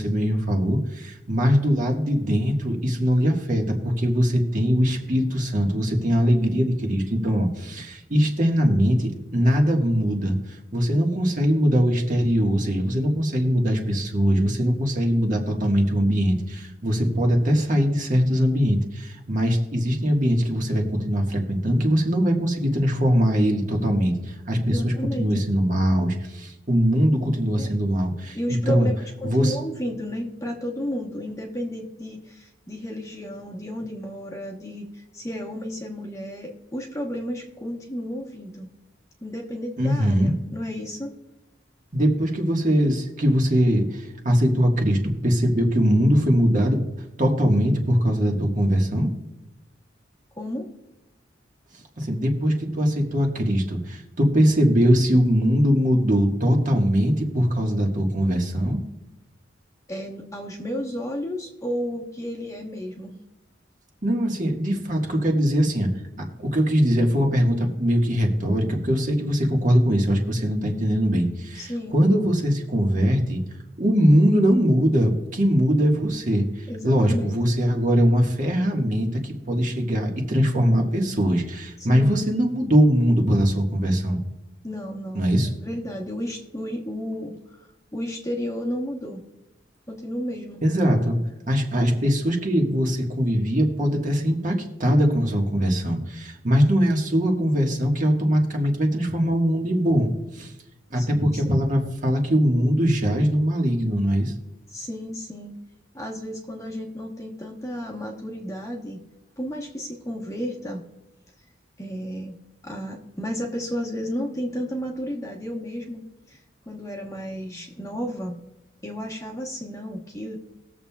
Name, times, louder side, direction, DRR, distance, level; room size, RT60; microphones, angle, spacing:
voice 1, 0.0-28.9 29.2-29.6 39.8-40.3 41.9-46.8 47.2-49.1 52.0-58.8 64.0-65.9 66.4-73.4 73.8-79.2 79.5-84.2 85.1-85.5 90.6-91.2 91.5-100.5 100.9-104.3, equal, 40° right, 1 dB, 1.5 m, -21 dB
voice 2, 24.7-25.4 27.6-27.8 28.3-28.9 29.2-38.7 39.2-41.1 50.4-50.7 59.9-63.2 71.5-72.0 76.7-77.6 81.9-82.2 84.6-85.3 85.6-87.7 87.9-89.2 89.9-90.6 100.9-101.6 104.7-105.6 105.9-109.0 109.4-110.8 111.8-112.4 112.6-116.4 116.7-118.4 118.8-120.4, equal, 15° left, 0 dB, 1.1 m, -32 dB
20.5 x 7.2 x 2.3 m, 1.0 s
head